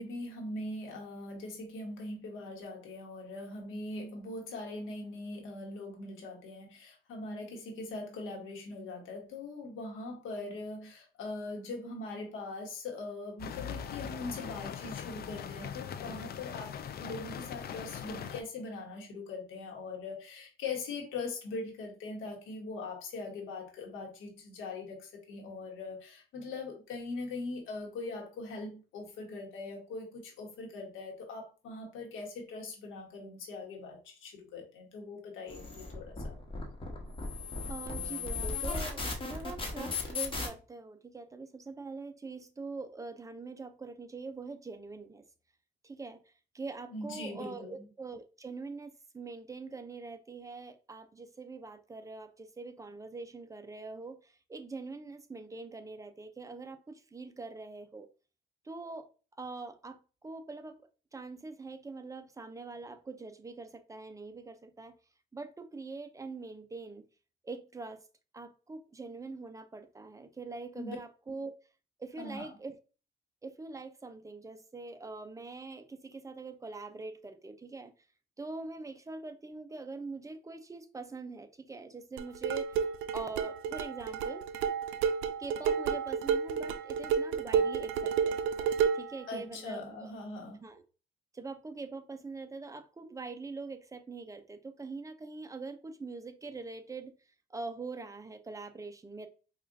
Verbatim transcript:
भी हमें अ, जैसे कि हम कहीं पे बाहर जाते हैं और हमें बहुत सारे नए-नए अ, लोग मिल जाते हैं, हमारा किसी के साथ कोलैबोरेशन हो जाता है, तो वहाँ पर अ, जब हमारे पास अ, मतलब है कि हम उनसे बातचीत शुरू करते हैं, तो वहाँ पर आप लोगों के साथ ट्रस्ट बिल्ड कैसे बनाना शुरू करते हैं और कैसे ट्रस्ट बिल्ड करते हैं ताकि वो आपसे आगे बात क बातचीत जारी रख सकें और मतलब कहीं न कहीं अ, कोई आपको हेल्प ऑफ़र करता है या कोई कुछ ऑफ़र करता है, तो आप वहाँ पर कैसे ट्रस्ट बनाकर उनसे आगे बातचीत शुरू करते हैं? तो वो बताइए मुझे थोड़ा-सा? हाँ जी, बिल्कुल। तो जब आप ट्रस्ट बिल्ड करते हो, ठीक है? तभी सबसे पहले चीज़ तो अ, ध्यान में जो आपको रखनी चाहिए वो है जेन्युइननेस, ठीक है? कि आपको जी, अ, बिल्कुल। एक जेन्युइननेस मेंटेन करनी रहती है। आप जिससे भी बात कर रहे हो, आप जिससे भी कन्वर्सेशन कर रहे हो, एक जेन्युइननेस मेंटेन करनी रहती है कि अगर आप कुछ फ़ील कर रहे हो, तो अ, आपको मतलब आप चांसेस है कि मतलब सामने वाला आपको जज भी कर सकता है, नहीं भी कर सकता है। But to create and maintain एक ट्रस्ट आपको जेन्युइन होना पड़ता है कि लाइक अगर बिल आपको इफ यू हाँ, like if if you like something जैसे अ, मैं किसी के साथ अगर कोलैबोरेट करती हूँ, ठीक है? तो मैं मेक श्योर करती हूँ कि अगर मुझे कोई चीज़ पसंद है, ठीक है? जैसे मुझे अ, फॉर एग्ज़ाम्पल के-पॉप मुझे पसंद है but it is not widely accepted, ठीक है? कि अच्छा, मतलब अ, हाँ, हाँ। हाँ, जब आपको के-पॉप पसंद रहता है तो आपको वाइडली लोग एक्सेप्ट नहीं करते। तो कहीं न कहीं अगर कुछ म्यूज़िक के रिलेटेड अ, हो रहा है कोलैबोरेशन में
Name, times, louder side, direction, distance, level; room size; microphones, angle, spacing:
voice 1, 0.0-36.3 46.9-47.9 70.8-71.0 72.2-72.5 89.3-90.6, left 3 dB, 90° left, 1.2 m, -41 dB
sound 1, 13.4-18.4, left 8 dB, 50° left, 0.4 m, -41 dB
sound 2, 35.5-40.5, left 3 dB, 25° left, 1.2 m, -36 dB
voice 2, 37.7-45.2 45.8-46.2 46.5-58.1 58.6-59.1 59.4-60.8 61.1-64.9 65.3-67.0 67.4-68.0 68.3-71.5 72.0-72.8 73.4-77.9 78.4-82.8 83.1-84.4 85.4-88.4 88.9-90.1 90.6-90.8 91.3-97.1 97.5-99.3, right 3 dB, 15° right, 0.5 m, -43 dB
sound 3, 82.2-89.1, right 7 dB, 85° right, 0.4 m, -31 dB
4.8 x 2.4 x 2.6 m
cardioid pair, 90°, 20 cm